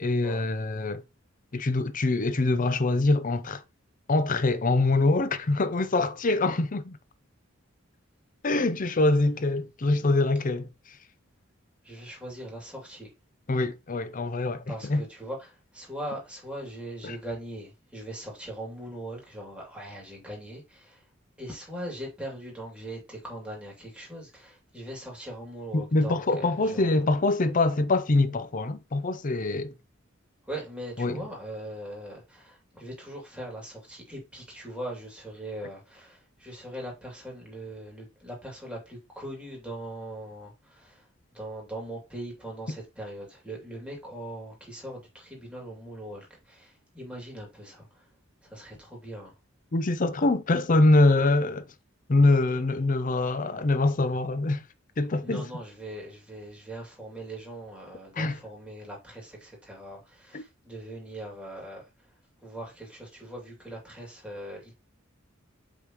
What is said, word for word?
et, euh, et, tu, do- tu, et tu devras choisir entre entrer en moonwalk ou sortir en... Tu choisis quel? Tu dois choisir laquelle? Je vais choisir la sortie. Oui, oui, en vrai, ouais. Parce que tu vois, soit, soit j'ai j'ai gagné, je vais sortir en moonwalk, genre ouais, j'ai gagné. Et soit j'ai perdu, donc j'ai été condamné à quelque chose, je vais sortir en moonwalk. Mais Donc, parfois, euh, parfois c'est, genre, parfois c'est pas, c'est pas fini parfois, non? Parfois c'est, ouais, mais tu oui, vois, euh, je vais toujours faire la sortie épique, tu vois, je serai, euh, je serai la personne, le, le- la personne la plus connue dans, dans, dans mon pays pendant cette période. Le, le mec en- qui sort du tribunal en moonwalk. Imagine un peu ça. Ça serait trop bien. même si ça se trouve, personne euh, ne, ne, ne va, ne va savoir que t'as fait Non, ça. non, je vais, je vais, je vais informer les gens, euh, d'informer la presse, et cetera. De venir euh, voir quelque chose. Tu vois, vu que la presse, euh, ils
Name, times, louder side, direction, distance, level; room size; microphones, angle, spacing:
voice 1, 0.0-1.0 1.5-3.6 4.1-7.0 8.4-11.0 13.5-15.0 17.0-17.2 25.7-29.7 31.0-31.2 49.7-51.7 52.1-54.6 55.0-55.5 58.1-58.4 60.3-60.4, left 2 dB, 40° left, 0.6 m, -24 dB
voice 2, 11.8-13.1 14.7-21.1 21.4-27.0 30.4-48.1 48.4-49.3 55.2-61.9 62.4-64.7, right 1 dB, 5° right, 2.7 m, -40 dB
8.1 x 3.8 x 3.0 m
head